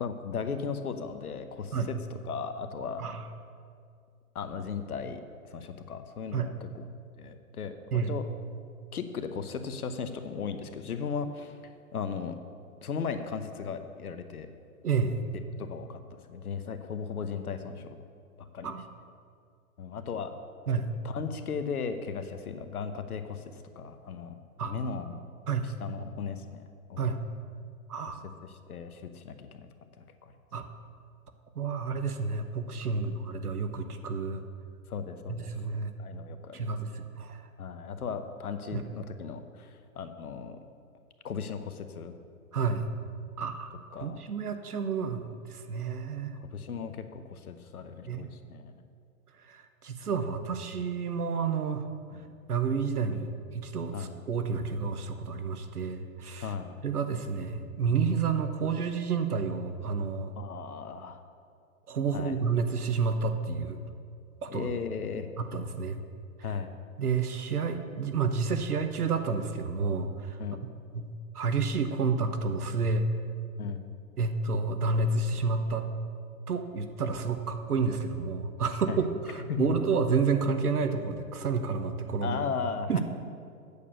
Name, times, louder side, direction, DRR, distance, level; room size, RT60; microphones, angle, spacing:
voice 1, 0.0-2.0 2.2-3.0 4.3-5.2 5.5-6.8 7.2-8.3 8.9-11.6 11.9-12.3 12.8-14.5 15.6-16.0 16.3-17.9 18.4-18.7 19.8-20.3 21.0-24.4 24.7-25.2 25.8-26.6 26.9-27.0 28.0-28.2 28.5-29.7 30.0-30.3 32.9-33.2 34.9-35.5 36.0-36.6 37.6-40.6 41.2-42.1 43.9-44.2 46.3-48.7 52.1-52.3 53.9-54.1 56.4-56.7 60.3-61.2 62.1-62.3 64.5-65.3 66.4-66.7 70.4-70.7 73.6-73.8 78.9-79.0 79.5-79.8 82.2-83.0, left 6 dB, 80° left, 9 dB, 1.0 m, -36 dB
voice 2, 14.8-15.2 18.6-18.8 20.7-20.9 24.6-24.7 25.5-25.7 27.0-27.2 27.9-28.2 30.5-30.6 31.5-34.4 35.3-36.0 36.5-37.4 38.7-38.8 42.5-42.9 43.4-43.7 44.0-46.4 48.0-48.3 49.4-51.8 52.5-56.5 56.8-60.3 61.9-63.8 64.4-64.7 65.4-66.0 67.0-70.4 70.9-71.1 71.3-73.1 74.2-75.9 76.5-79.0 79.3-82.4 82.9-83.0, right 5 dB, 85° right, 8 dB, 1.1 m, -30 dB
8.4 x 6.8 x 6.8 m, 2.3 s
hypercardioid pair, 125°, 44 cm